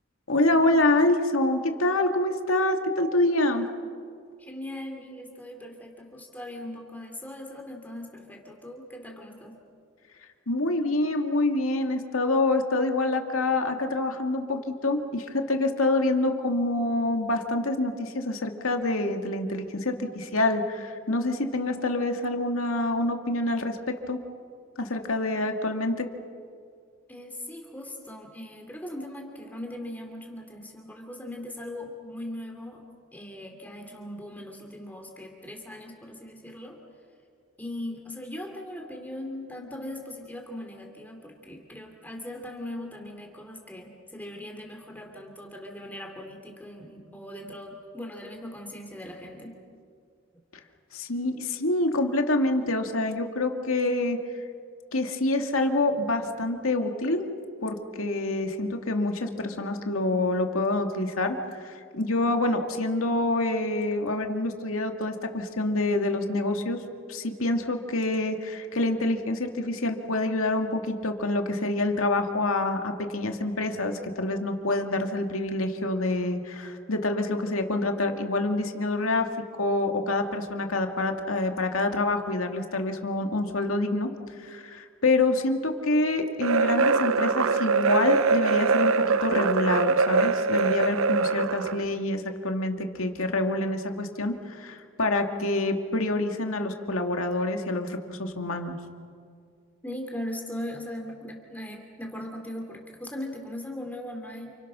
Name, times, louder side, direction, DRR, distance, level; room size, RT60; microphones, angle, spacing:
voice 1, 0.3-3.7 10.5-24.2 24.8-26.1 50.9-54.2 54.9-57.3 57.6-66.8 67.1-79.3 79.6-84.1 84.4-98.8, left 2 dB, 90° left, 4 dB, 2.4 m, -26 dB
voice 2, 4.4-9.6 27.1-32.8 33.1-36.8 37.6-49.6 99.8-104.5, left 1 dB, 10° left, 2 dB, 2.8 m, -39 dB
sound 1, 86.4-91.8, right 4 dB, 85° right, 0.7 m, -23 dB
29.5 x 28.5 x 6.3 m, 2.2 s
head